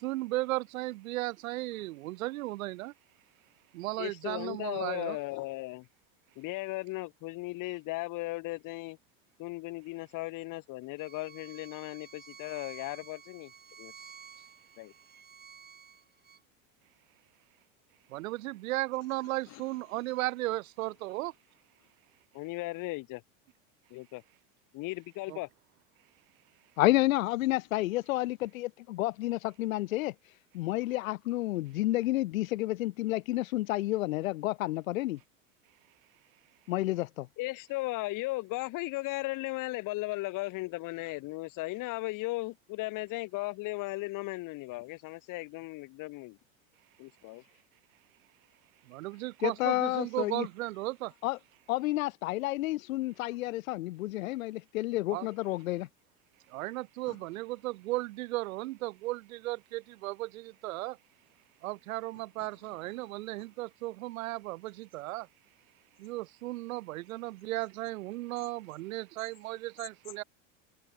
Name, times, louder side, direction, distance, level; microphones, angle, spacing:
voice 1, 0.0-2.9 3.7-5.2 18.1-21.3 25.3-25.4 48.8-51.1 55.1-55.3 56.5-61.0 61.6-65.3 66.0-70.2, right 19 dB, 80° right, 1.1 m, -35 dB
voice 2, 4.0-5.9 6.4-9.0 9.4-13.5 13.8-14.1 14.8-14.9 19.5-19.6 22.3-23.2 23.9-24.2 24.7-25.5 37.4-46.4 47.0-47.4 57.1-57.2, left 21 dB, 50° left, 1.5 m, -36 dB
Bowed string instrument, 11.0-16.4, right 7 dB, 25° right, 3.3 m, -52 dB
voice 3, 26.8-30.1 30.5-35.2 36.7-37.3 49.4-50.5 51.2-51.4 51.7-55.9, left 17 dB, 80° left, 1.6 m, -30 dB
supercardioid pair, 105°, 40 cm